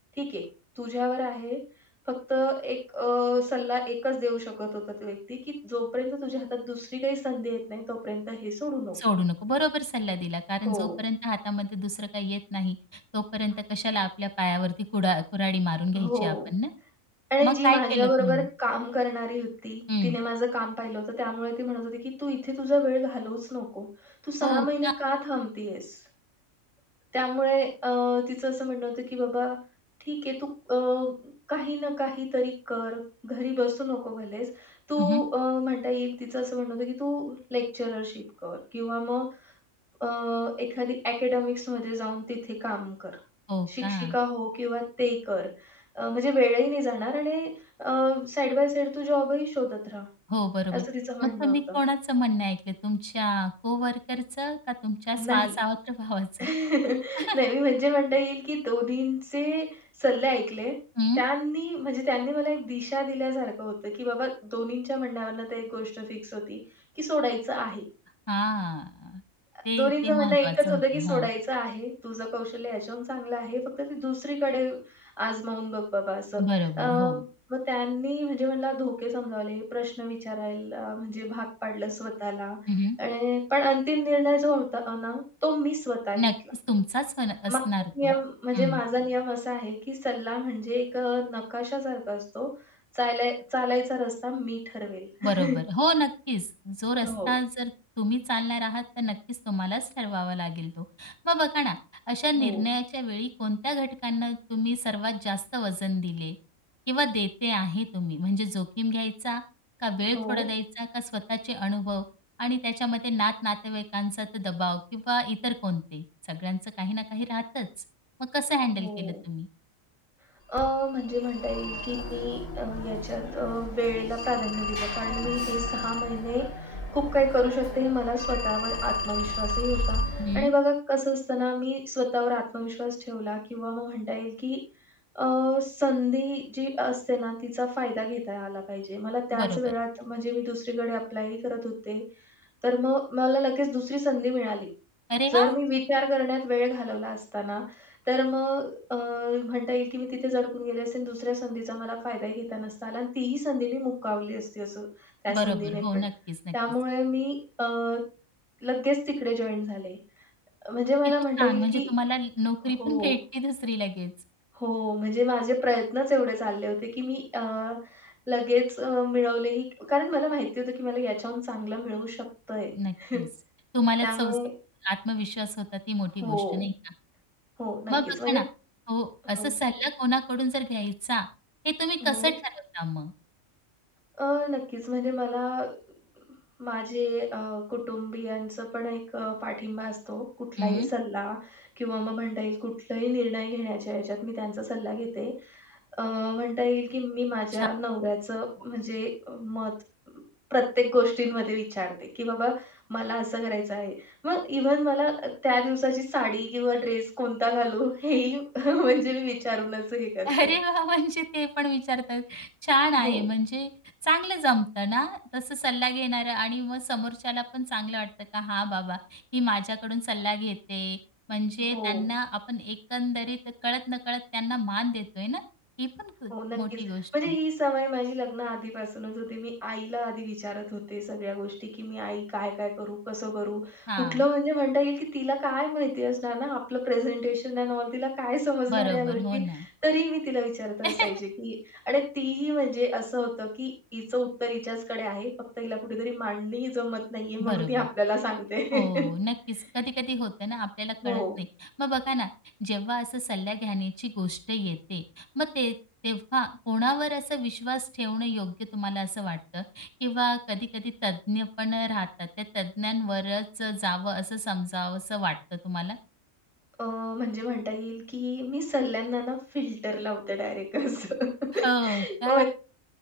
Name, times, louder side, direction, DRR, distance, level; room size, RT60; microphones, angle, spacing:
voice 1, 0.7-1.6 2.1-8.9 10.6-11.0 15.9-16.5 17.3-26.1 27.1-29.6 30.0-31.1 31.5-39.5 40.0-43.1 43.7-47.5 47.8-50.1 50.7-51.8 55.2-55.5 56.4-60.8 61.2-66.6 66.9-67.8 69.7-76.4 76.8-77.2 77.5-82.6 83.0-86.3 87.5-87.6 87.9-95.6 97.0-97.3 102.3-102.6 110.1-110.4 118.8-119.2 120.5-134.6 135.1-142.3 142.6-144.7 145.3-156.0 156.5-158.0 158.6-160.3 160.6-161.9 162.8-163.2 164.5-172.7 173.0-173.2 174.0-174.5 176.2-176.6 177.6-177.9 178.2-178.4 179.4-179.5 182.0-182.3 184.2-185.7 186.6-199.7 200.5-210.5 213.0-213.2 221.7-222.1 226.3-245.3 245.6-249.1 251.0-251.4 266.8-272.4, left 1 dB, ahead, 0 dB, 4.8 m, -29 dB
voice 2, 8.9-16.7 17.4-18.5 19.9-20.2 24.4-24.9 35.0-35.2 43.5-44.2 50.3-50.8 51.2-56.5 57.2-57.4 61.0-61.2 68.3-69.2 69.6-71.3 76.4-77.2 82.7-83.0 86.1-86.3 86.7-88.1 88.5-88.8 95.2-97.7 98.0-99.2 99.5-101.8 102.1-106.4 106.9-109.4 109.8-112.0 112.4-117.7 118.3-119.5 130.2-130.5 139.3-139.6 145.1-145.5 155.3-156.5 161.4-164.1 172.7-173.3 173.7-174.3 174.8-176.7 177.9-178.4 178.9-181.3 181.6-182.3 182.7-183.1 190.6-190.9 197.5-197.7 210.3-213.7 214.0-221.0 221.3-225.4 225.8-227.3 233.9-234.2 238.7-239.6 240.8-241.1 247.4-247.9 248.7-252.3 252.6-255.7 256.0-266.0 271.6-272.4, equal, 25° left, 5 dB, 0.7 m, -28 dB
Telephone, 120.6-130.4, left 2 dB, 70° left, 2.6 m, -32 dB
17.5 x 12.0 x 2.2 m, 0.31 s
omnidirectional pair, 1.4 m